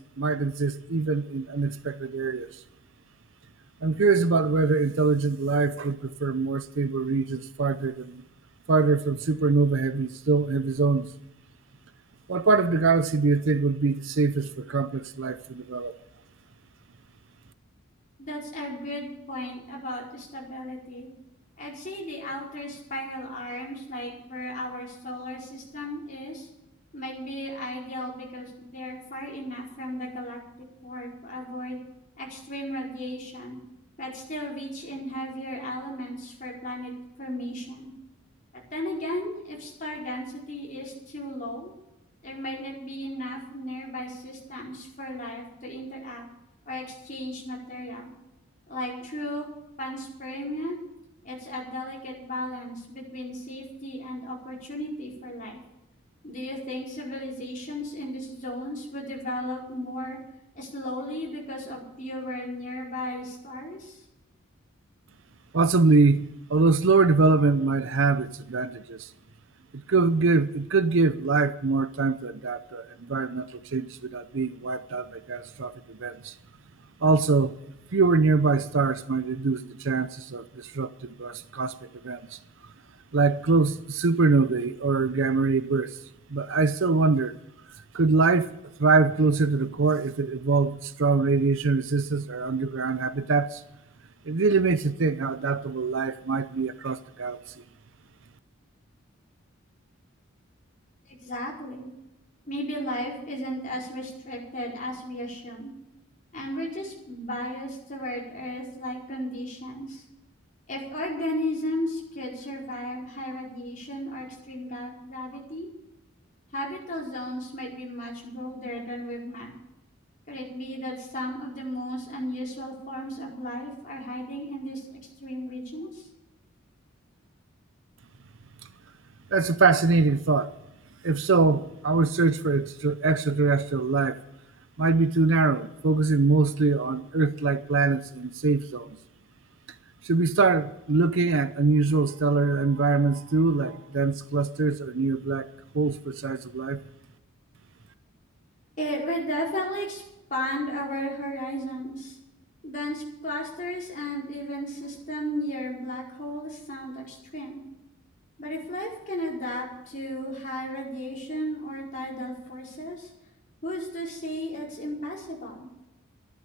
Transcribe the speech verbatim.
might exist even in unexpected areas. I'm curious about whether intelligent life would prefer more stable regions farther than farther from supernova heavy, sto- heavy zones. What part of the galaxy do you think would be the safest for complex life to develop? That's a good point about stability. I'd say the outer spiral arms, like where our solar system is, might be ideal because they're far enough from the galactic core to avoid extreme radiation, but still rich in heavier elements for planet formation. But then again, if star density is too low, there might not be enough nearby systems for life to interact or exchange material. Like true panspermia, it's a delicate balance between safety and opportunity for life. Do you think civilizations in these zones would develop more slowly because of fewer nearby stars? Possibly, although slower development might have its advantages. It could give it could give life more time to adapt to environmental changes without being wiped out by catastrophic events. Also, fewer nearby stars might reduce the chances of disruptive cos- cosmic events like close supernovae or gamma ray bursts. But I still wonder, could life thrive closer to the core if it evolved strong radiation resistance or underground habitats? It really makes you think how adaptable life might be across the galaxy. Exactly. Maybe life isn't as restricted as we assume, and we're just biased toward Earth like conditions. If organisms could survive high radiation or extreme gra- gravity, habitable zones might be much broader than we've mapped. Could it be that some of the most unusual forms of life are hiding in these extreme regions? That's a fascinating thought. If so, our search for extra- extraterrestrial life might be too narrow, focusing mostly on Earth like planets in safe zones. Should we start looking at unusual stellar environments too, like dense clusters or near black holes for signs of life? It would definitely expand our horizons. Dense clusters and even system near black holes sound extreme. But if life can adapt to high radiation or tidal forces, who's to say it's impossible?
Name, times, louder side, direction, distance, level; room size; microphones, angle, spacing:
voice 1, 0.0-2.5 3.8-8.2 8.7-11.1 12.3-15.9 65.5-69.1 69.9-76.3 77.0-77.6 77.9-80.9 81.2-81.7 82.0-82.4 83.1-86.0 86.3-87.4 87.9-88.5 88.8-93.6 94.3-97.4 129.3-130.5 131.0-134.2 134.8-138.9 140.0-145.5 145.7-146.8, right 4 dB, 70° right, 0.6 m, -23 dB
voice 2, 18.2-21.1 21.6-26.5 26.9-30.4 30.8-31.8 32.2-33.6 34.0-36.9 37.2-37.9 38.5-41.7 42.2-46.2 46.7-48.1 48.7-49.5 49.8-50.8 51.2-55.6 56.2-60.2 60.5-64.0 101.1-101.9 102.4-105.7 106.3-110.0 110.7-115.7 116.5-119.6 120.3-126.1 148.8-150.0 150.3-152.2 152.6-157.6 158.4-163.1 163.6-165.7, equal, 40° left, 4.7 m, -35 dB
14.0 x 11.5 x 6.7 m
head